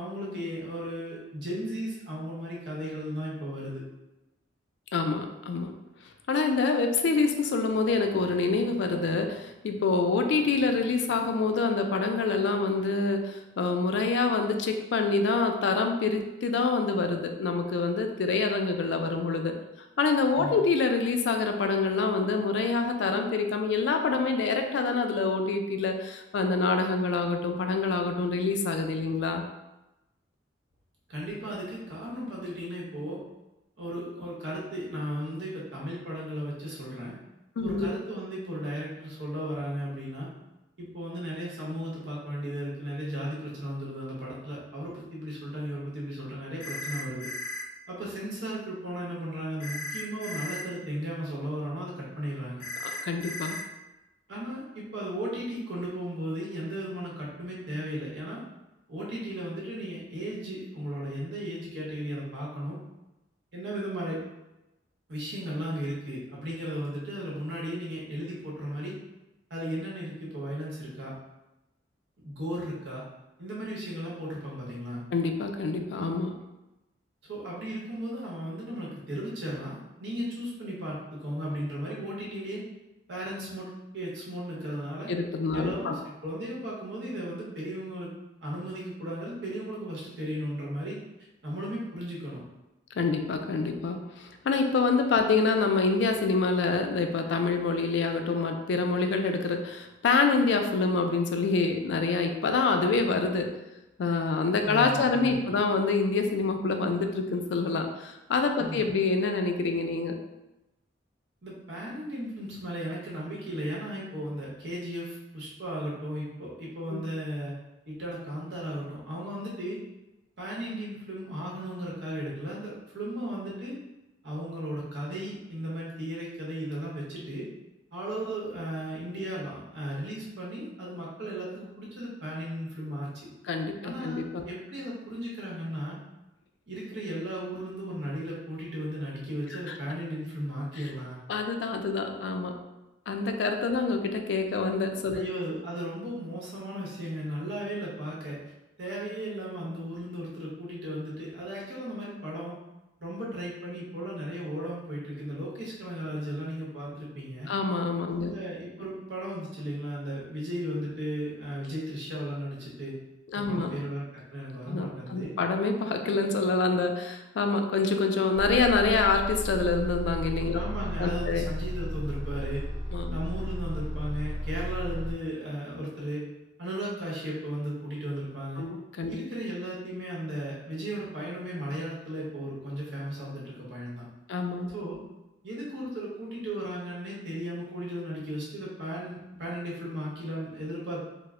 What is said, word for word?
அவங்களுக்கு ஒரு ஜென்ஸீஸ் அவங்க மாரி கதைகள் தான் இப்ப வருது. ஆமா, ஆமா. ஆனா இந்த வெப் சீரிஸ்ன்னு சொல்லும்போது எனக்கு ஒரு நினைவு வருது. இப்போ ஓடிடில ரிலீஸ் ஆகும்போது அந்த படங்கள் எல்லாம் வந்து அ முறையா வந்து செக் பண்ணி தான் தரம் பிரித்து தான் வந்து வருது. நமக்கு வந்து திரையரங்குகள்ல வரும்பொழுது. ஆனா இந்த ஆமா. ஓடிடில ரிலீஸ் ஆகுற படங்கள்லாம் வந்து முறையாக தரம் பிரிக்காம எல்லா படமே டைரக்ட்டா தானே அதில ஓடிடில அந்த நாடகங்களாகட்டும், படங்களாகட்டும் ரிலீஸ் ஆகுது இல்லைங்களா? கண்டிப்பா அதுக்கு காரணம் பார்த்துக்கிட்டீங்கன்னா, இப்போ ஒரு ஒரு கருத்து நான் வந்து இப்ப தமிழ் படங்கள வச்சு சொல்றேன். ஒரு ம்ஹ்ம். கருத்து வந்து இப்போ ஒரு டைரக்டர் சொல்ல வராங்க அப்டின்னா, இப்போ வந்து நெறைய சமூகத்த பார்க்க வேண்டியதா இருக்கு. நெறைய ஜாதி பிரச்சனை வந்துருது அந்த படத்துல. அவர பத்தி இப்டி சொல்ட்டாங்க, இவர பத்தி இப்டி சொல்ட்டாங்க. நெறைய பிரச்சனை வருது. அப்ப சென்சாருக்கு போனா என்ன பண்றாங்க, அந்த முக்கியமா ஒரு நல்ல கருத்து எங்க அவன் சொல்ல வரானோ, அத கட் பண்ணிர்றாங்க. அ கண்டிப்பா. ஆனா, இப்ப அத ஓடிடிக்கு கொண்டு போகும்போது எந்த விதமான கட்டுமே தேவையில்ல. ஏன்னா, ஓடிடில வந்துட்டு நீங்க ஏஜ் உங்களோட எந்த ஏஜ் கேட்டகரி அத பார்க்கணும். என்ன விதமான விஷயங்கள்லாம் அங்க இருக்கு. அப்படிங்கிறத வந்துட்டு அதில முன்னாடியே நீங்க எழுதி போட்ற மாரி, அதில என்னென்ன இருக்கு, இப்போ வயலன்ஸ் இருக்கா? கோர் இருக்கா? இந்த மாரி விஷயங்கள்லாம் போட்டிருப்பாங்க பார்த்தீங்களா? கண்டிப்பா, கண்டிப்பா. ஆமா. ஸோ அப்படி இருக்கும்போது அவன் வந்து நம்மளுக்கு தெரிவிச்சர்றான். நீங்க சூஸ் பண்ணி பார்த்துக்கோங்க அப்படின்ற மாரி ஓடிடிலயே பேரன்ட்ஸ் மோட், கிட்ஸ் மோட்ன்னு இருக்கிறதுனால, இருக்கிறதுனால எல்லாரும் சரி குழந்தையா பார்க்கும்போது இத வந்து பெரியவங்களுக்கு அனுமதிக்க கூடாதுங்கிறது பெரியவங்களுக்கு ஃபர்ஸ்ட்டு தெரியணுன்ற மாரி நம்மளுமே புரிஞ்சுக்கணும். கண்டிப்பா, கண்டிப்பா. ஆனா இப்ப வந்து பார்த்தீங்கன்னா, நம்ம இந்தியா சினிமால இப்ப தமிழ் மொழியிலே ஆகட்டும், மத் பிற மொழிகள் எடுக்கிற பேன் இந்தியா ஃபிலிம் அப்படின்னு சொல்லி நெறையா இப்ப தான் அதுவே வருது. அ அந்த ஆமாங்க, கலாச்சாரமே ஆமாங்க. இப்ப தான் வந்து இந்திய சினிமாக்குள்ள வந்துட்டுருக்குன்னு சொல்லலாம். அத பத்தி ம். எப்படி என்ன நெனைக்கிறீங்க நீங்க? இந்த பேன் இண்டியன் ஃபிலிம்ஸ் மேல எனக்கு நம்பிக்கை இல்ல. ஏன்னா, இப்போ இந்த கேஜிஎஃப், புஷ்பா ஆகட்டும், இப்போ இப்போ ம். வந்த ஹிட்டான காந்தாரா ஆகட்டும், அவங்க வந்துட்டு பேன் இண்டியன் ஃபிலிம் ஆகணுங்கிறதுக்காக எடுக்கல. அந்த ஃபிலிம்ம வந்துட்டு அவங்களோட கதை, இந்த மாரி திரைக்கதை இதெல்லாம் வச்சுட்டு, all over the a India law a release பண்ணி, அது மக்கள் எல்லாத்துக்கும் புடிச்சது பேன் இண்டியன் ஃபிலிம் ஆச்சு. கண்டிப்பா, ஆனா, கண்டிப்பா. எப்படி அத புரிஞ்சுக்கிறாங்கன்னா, இருக்கிற எல்லா ஊர்லருந்தும் ஒரு நடிகர கூட்டிட்டு வந்து நடிக்க வச்சு, அத பேன் இண்டியன் ஃபிலிம் ஆக்கிர்லாம். அதுதான், அதுதான். ஆமா. அந்த கருத்த தான் உங்ககிட்ட கேட்க வந்தேன். சொல்லுங்க. ஐயோ! அது ரொம்ப மோசமான விஷயங்க. நல்லாவே இல்ல பாக்க. தேவையே இல்லாம அந்த ஊர்லருந்து ஒருத்தர கூட்டிட்டு வந்துட்டு, அது ஆக்சுவலா அந்த மாரி படம் ரொம்ப ட்ரை பண்ணி இப்போலாம் நெறைய ஓடாம போயிட்டுருக்கு. இந்த லோகேஷ் கனகராஜ் எல்லாம் நீங்க பார்த்துருப்பீங்க. ஆமா, ஆமாங்க. இந்த இப்போ ஒரு படம் வந்துச்சு இல்லைங்களா? அந்த விஜய் வந்துட்டு அ விஜய், த்ரிஷாவெல்லாம் நடிச்சுட்டு, அந்த ஆமா. படம் பேரு வேற டக்குனு எனக்கு அதான். அந்த வரமாட்டேன்து. படமே பார்க்கலன்னு சொல்லலாம். அந்த ஆமா. கொஞ்சம் கொஞ்சம் நெறைய நெறைய ஆர்டிஸ்ட் அதுல இருந்திருந்தாங்க இல்லைங்களா? ஆமாங்க. அது வந்து அந்த சஞ்சய் தத் வந்திருப்பாரு. ஆமா. நம்ம ஊர்லருந்து வந்திருப்பாங்க. கேரளாலருந்து அ ஒருத்தரு, அனுராக் காஷ்யப்ப வந்து கூட்டிட்டு வந்திருப்பாங்க. ஆமா. இருக்கிற கண்டிப்பா. எல்லாத்தையுமே அந்த விஜயோட பயணமே மலையாளத்தில இப்போ ஒரு கொஞ்சம் ஃபேமஸா வந்துட்டு இருக்க பயணம் தான். ஆமா. ஸோ, எதுக்கு ஒருத்தர கூட்டிட்டு வராங்கன்னே தெரியாம கூட்டிட்டு வந்து நடிக்க வச்சுட்டு, இத பேன் பேன் இண்டியா ஃபில்ம் ஆக்கிடலான்னு எதிர்பார்த்து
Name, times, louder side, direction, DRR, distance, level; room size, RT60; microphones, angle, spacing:
voice 1, 0.0-3.8 20.4-20.6 31.1-33.2 33.8-37.2 37.6-40.3 40.8-47.3 47.9-52.6 54.3-58.4 58.9-62.8 63.5-64.2 65.1-68.9 69.5-71.1 72.2-73.0 73.4-75.0 77.2-82.6 83.1-83.7 83.9-85.1 85.5-88.1 88.4-91.0 91.4-92.4 104.6-105.5 108.6-109.0 111.4-117.5 117.9-119.8 120.4-123.8 124.2-127.5 127.9-133.3 133.8-136.0 136.7-141.2 145.1-148.4 148.8-152.5 153.0-157.5 158.2-162.9 163.3-165.3 170.5-172.6 173.1-176.2 176.6-178.6 179.1-184.0 184.7-185.0 185.4-191.0, equal, 70° right, -4 dB, 0.8 m, -35 dB
voice 2, 4.9-5.7 6.3-19.6 20.0-29.4 37.6-37.9 52.8-53.6 75.1-76.4 85.1-86.0 93.0-103.5 104.0-110.2 116.9-117.0 133.5-134.4 139.7-139.8 141.3-142.6 143.1-145.2 157.5-158.3 163.3-163.8 164.7-170.6 171.0-171.4 172.9-173.2 178.6-179.2 184.3-184.7, left 4 dB, 70° left, 5 dB, 0.3 m, -26 dB
sound 1, 46.6-47.6 49.6-50.6 52.6-53.6, left 2 dB, 55° left, 0.7 m, -36 dB
Shaker Table Contact, 168.3-175.1, equal, 30° right, 0.8 m, -34 dB
2.1 x 2.0 x 3.5 m, 0.97 s
head